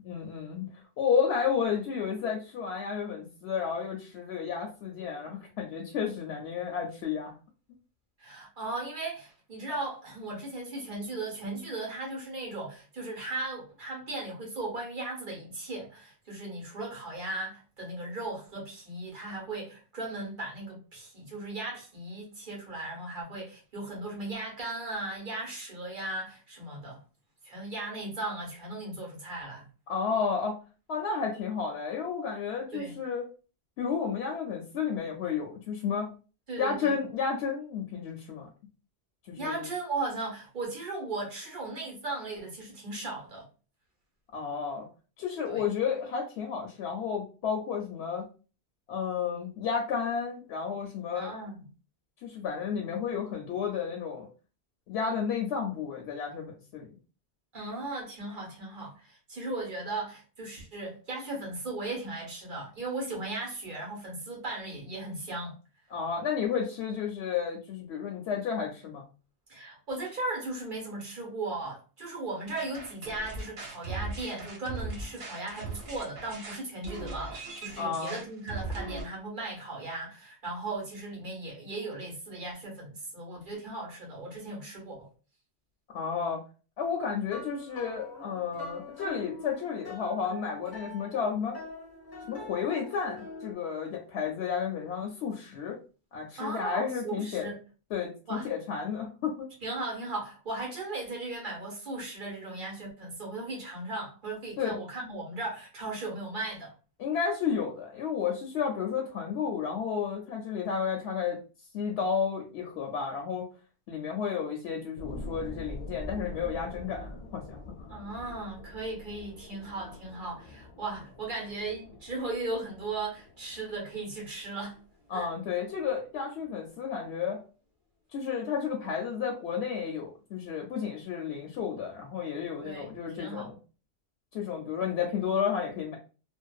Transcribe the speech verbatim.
嗯嗯，我我感觉我就有一次在吃完鸭血粉丝，然后又吃这个鸭四件，然后感觉确实南京人爱吃鸭。哦，因为你知道，我之前去全聚德，全聚德它就是那种，就是它他们店里会做关于鸭子的一切，就是你除了烤鸭的那个肉和皮，它还会专门把那个皮，就是鸭皮切出来，然后还会有很多什么鸭肝啊、鸭舌呀什么的，全鸭内脏啊，全都给你做出菜来。哦哦哦，那还挺好的，因为我感觉就对，是，比如我们鸭血粉丝里面也会有，就什么对对对。鸭胗，鸭胗你平时吃吗？就是鸭胗我好像，我其实我吃这种内脏类的其实挺少的。哦，就是我对，觉得还挺好吃，然后包括什么，嗯，鸭肝，然后什么，啊，就是反正里面会有很多的那种鸭的内脏部位在鸭血粉丝里。嗯，挺好，挺好。其实我觉得就是鸭血粉丝，我也挺爱吃的，因为我喜欢鸭血，然后粉丝拌着也也很香。啊，那你会吃就是就是比如说你在这儿还吃吗？我在这儿就是没怎么吃过，就是我们这儿有几家就是烤鸭店，就专门吃烤鸭还不错的，但不是全聚德，就是有别的啊，中餐的饭店，他会卖烤鸭，然后其实里面也也有类似的鸭血粉丝，我觉得挺好吃的，我之前有吃过。哦，哎，我感觉就是，嗯，这里在这里的话，我好像买过那个什么叫什么什么回味赞这个鸭牌子的鸭血粉汤的速食啊，吃起来还哦，是挺解，素食，对，挺哇，解馋的。挺好，挺好。我还真没在这边买过速食的这种鸭血粉丝，我回头可以尝尝，回头可以看我对，看看我们这儿超市有没有卖的。应该是有的，因为我是需要，比如说团购，然后它这里大概差个七刀一盒吧，然后里面会有一些就是我说的这些零件，但是没有鸭胗感，好像。啊，可以，可以，挺好，挺好。哇，我感觉之后又有很多吃的可以去吃了。嗯，对，这个鸭血粉丝感觉就是它这个牌子在国内也有，就是不仅是零售的，然后也有那种对，就是这挺好。种这种，比如说你在拼多多上也可以买。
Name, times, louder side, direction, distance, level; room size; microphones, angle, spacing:
voice 1, 0.0-0.7 1.0-7.3 29.9-30.6 30.9-33.2 33.8-36.1 36.6-38.5 39.2-39.7 44.3-44.9 45.2-48.3 48.9-51.3 52.2-54.3 54.9-56.9 65.9-69.0 77.8-78.2 85.9-86.4 86.8-91.6 92.3-95.8 96.1-97.5 97.9-99.5 104.6-104.7 107.0-111.4 111.7-113.5 113.9-117.6 125.1-127.4 128.1-133.6 134.3-136.0, left 6 dB, 80° left, 0.8 m, -32 dB
voice 2, 8.2-27.0 27.4-29.7 32.7-33.0 36.5-36.9 39.4-43.4 45.5-45.6 51.1-51.6 57.5-65.5 69.5-85.1 96.4-97.6 98.3-98.5 99.6-106.7 117.9-124.8 125.1-125.3 132.6-132.9 133.2-133.5, right 2 dB, 50° right, 1.1 m, -37 dB
sound 1, 72.5-79.0, right 3 dB, 70° right, 1.1 m, -39 dB
sound 2, 86.8-93.5, left 3 dB, 25° left, 0.7 m, -44 dB
sound 3, 115.0-126.0 126.4-126.5, left 2 dB, 60° left, 0.3 m, -45 dB
2.6 x 2.1 x 2.3 m
omnidirectional pair, 1.1 m